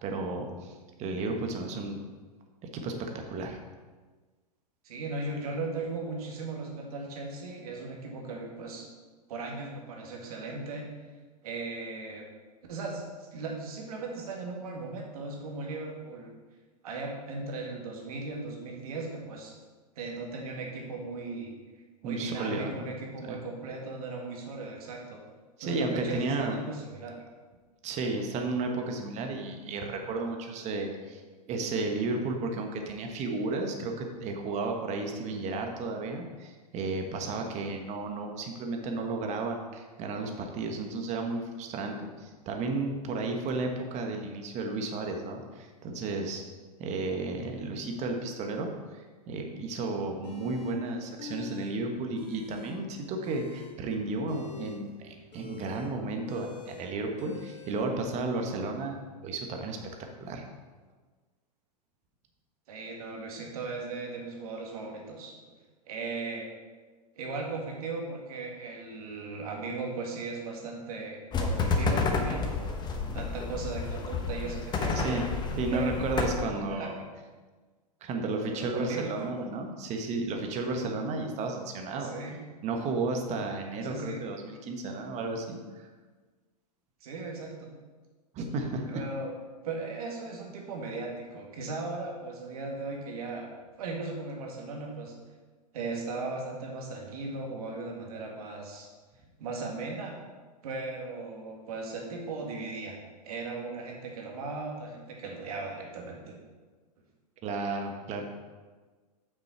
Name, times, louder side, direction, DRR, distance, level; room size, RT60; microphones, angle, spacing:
voice 1, 0.0-2.0 2.6-3.6 22.0-22.9 23.2-23.4 25.6-26.6 27.8-46.4 46.8-59.8 60.2-60.4 74.9-75.2 75.5-76.9 78.0-82.1 82.6-85.9 88.3-89.0 107.4-108.2, right 3 dB, 35° right, 3 dB, 1.4 m, -33 dB
voice 2, 4.8-8.9 9.3-10.9 11.4-12.3 12.7-16.3 16.8-19.6 20.0-21.5 22.0-25.2 25.6-27.2 62.7-65.6 65.9-66.5 67.2-72.7 73.1-75.1 75.7-76.9 78.5-79.3 81.9-82.4 83.8-84.2 87.0-87.7 88.9-89.3 89.6-93.5 93.8-95.2 95.7-98.9 99.4-100.1 100.6-103.0 103.2-106.3, right 3 dB, 60° right, 0 dB, 2.0 m, -37 dB
sound 1, 50.2-50.8 51.2-51.7 52.0-52.8 53.1-57.8, left 3 dB, 75° left, 2.0 m, -44 dB
sound 2, 71.3-76.4, left 4 dB, 20° left, 1.0 m, -30 dB
8.8 x 5.9 x 4.6 m, 1.4 s
figure-of-eight pair, 100°, 21 cm